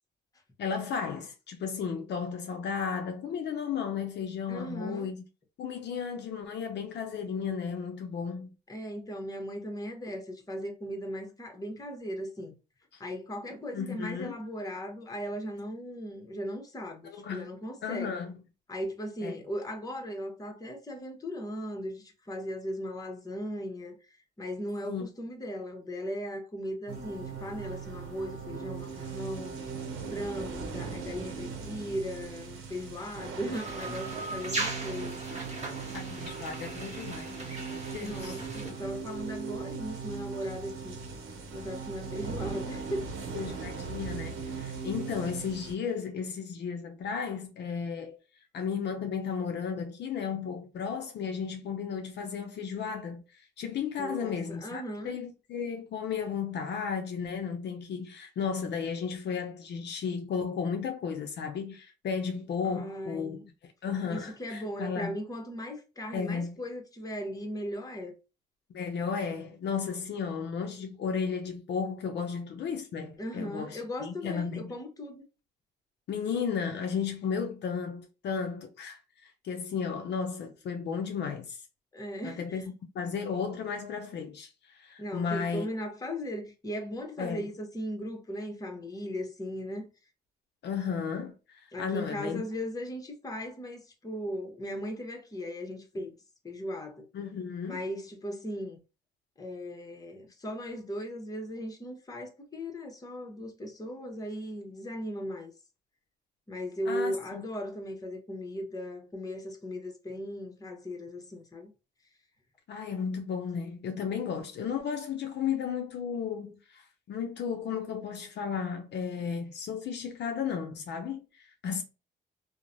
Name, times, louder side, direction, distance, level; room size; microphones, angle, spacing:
voice 1, 0.6-5.2 5.6-8.5 12.9-13.0 13.7-14.4 17.1-17.5 17.8-18.4 19.2-19.4 24.9-25.1 33.4-33.5 35.9-38.4 43.3-48.2 48.5-63.4 63.6-65.2 66.1-66.6 68.7-74.7 76.1-81.6 82.2-82.6 82.9-85.7 87.2-87.4 90.6-92.4 97.1-97.8 106.9-107.4 112.7-121.8, left 6 dB, 60° left, 0.5 m, -34 dB
voice 2, 4.5-5.1 8.7-12.6 13.0-18.2 18.7-29.5 30.1-35.2 38.0-41.0 41.5-43.0 43.4-43.5 54.0-55.2 62.6-63.5 64.1-68.1 73.2-75.2 81.9-82.7 85.0-89.9 91.7-96.2 96.4-97.1 97.7-98.8 99.4-105.5 106.5-111.7, equal, 20° left, 0.8 m, -37 dB
sound 1, 26.9-45.7, right 5 dB, 90° right, 0.7 m, -39 dB
sound 2, 33.5-38.7, right 2 dB, 35° right, 0.8 m, -38 dB
3.0 x 2.0 x 2.5 m
cardioid pair, 90°, 20 cm